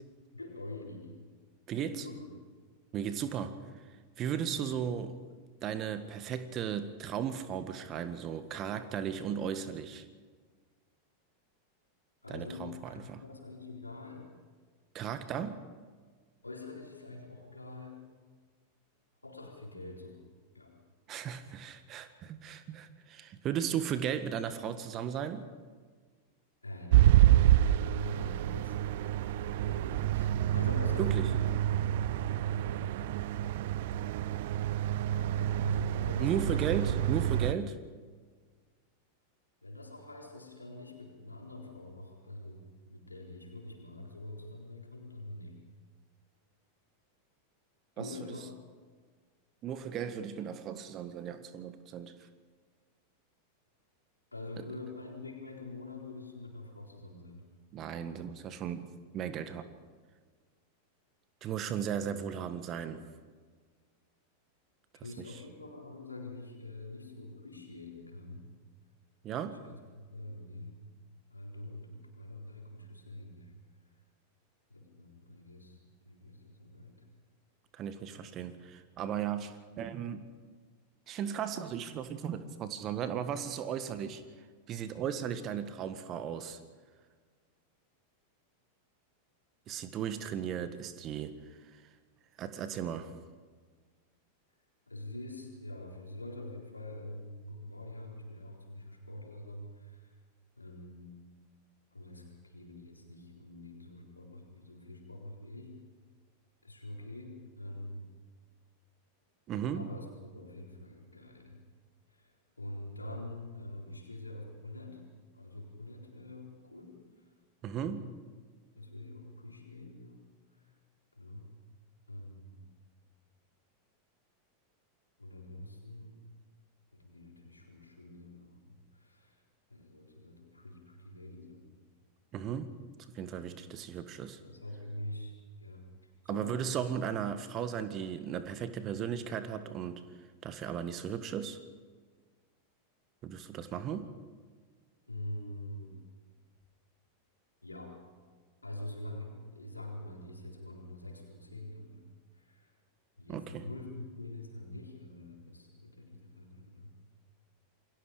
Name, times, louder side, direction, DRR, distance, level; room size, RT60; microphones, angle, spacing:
voice 1, 0.3-1.3 1.8-2.3 4.4-4.8 12.2-14.3 16.4-18.0 19.2-20.2 20.5-20.8 26.6-27.1 27.6-31.5 31.9-33.5 35.0-37.3 39.6-45.6 48.0-48.6 54.3-57.4 64.9-68.5 69.7-70.8 71.3-73.6 74.7-75.8 76.0-77.1 94.9-100.1 100.6-101.1 101.9-105.8 106.6-108.1 109.7-111.6 112.1-115.0 115.3-117.0 117.8-118.2 118.8-120.2 121.1-121.5 122.1-122.6 125.2-126.1 126.9-129.4 129.7-131.8 133.4-133.9 134.4-135.9 136.2-137.0 145.1-146.0 147.6-148.0 148.6-152.0 152.3-152.7 153.2-156.9, left 2 dB, 80° left, 0 dB, 4.2 m, -45 dB
voice 2, 1.7-2.1 2.9-3.8 4.2-5.1 5.6-10.0 12.3-13.2 14.9-15.6 21.1-25.5 31.0-31.3 36.2-37.8 48.0-48.1 49.6-52.1 57.7-58.9 59.1-59.7 61.4-63.1 69.2-69.6 77.7-80.3 81.1-84.2 84.7-86.6 89.7-91.8 92.4-93.1 109.5-109.9 117.6-118.1 132.3-132.7 133.1-134.4 136.3-140.0 140.4-141.6 143.2-144.1 153.3-153.6, right 8 dB, 35° right, 11 dB, 1.7 m, -36 dB
sound 1, 26.9-37.5, right 12 dB, 55° right, 0.6 m, -27 dB
28.5 x 22.5 x 5.1 m, 1.5 s
figure-of-eight pair, 90°, 0 cm